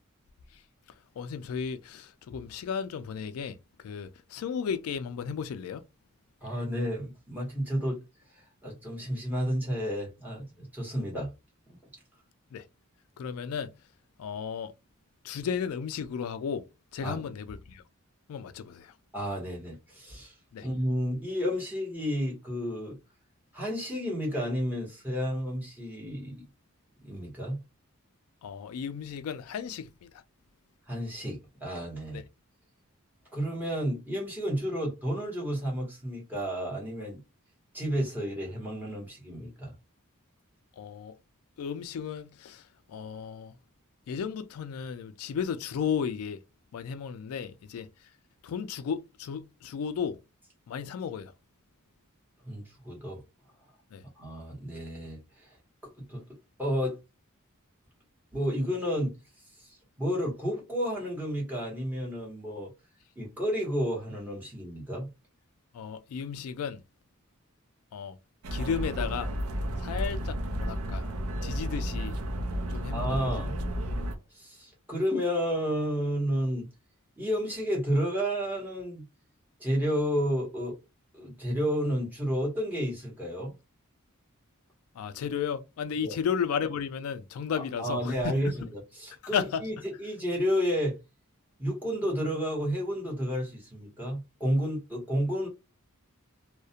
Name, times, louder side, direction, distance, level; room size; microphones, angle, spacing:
voice 1, 1.2-3.6 3.8-5.8 12.5-12.6 13.2-13.7 14.2-14.7 15.2-16.6 16.9-17.8 18.3-18.9 20.5-20.7 28.4-30.2 32.1-32.2 40.8-41.1 41.6-43.5 44.1-46.4 46.7-47.9 48.4-50.2 50.7-51.3 53.9-54.0 65.7-66.8 67.9-68.2 68.5-69.3 69.8-71.1 71.4-72.2 72.7-73.3 85.0-88.4 89.3-89.6, left 7 dB, 85° left, 0.3 m, -34 dB
voice 2, 6.4-8.0 8.6-11.3 11.7-11.8 17.0-17.3 19.1-20.3 20.6-23.0 23.5-26.5 27.0-27.6 30.9-32.2 33.3-37.2 37.7-39.7 52.4-53.2 54.2-55.5 56.0-56.2 56.6-57.0 58.3-59.1 60.0-62.7 63.2-65.1 72.8-73.6 74.3-76.7 77.2-79.1 79.6-80.8 81.1-83.5 86.0-86.2 87.8-91.0 91.6-95.5, equal, 10° right, 1.0 m, -31 dB
sound 1, 68.4-74.2, equal, 85° right, 0.5 m, -32 dB
2.4 x 2.1 x 2.7 m
head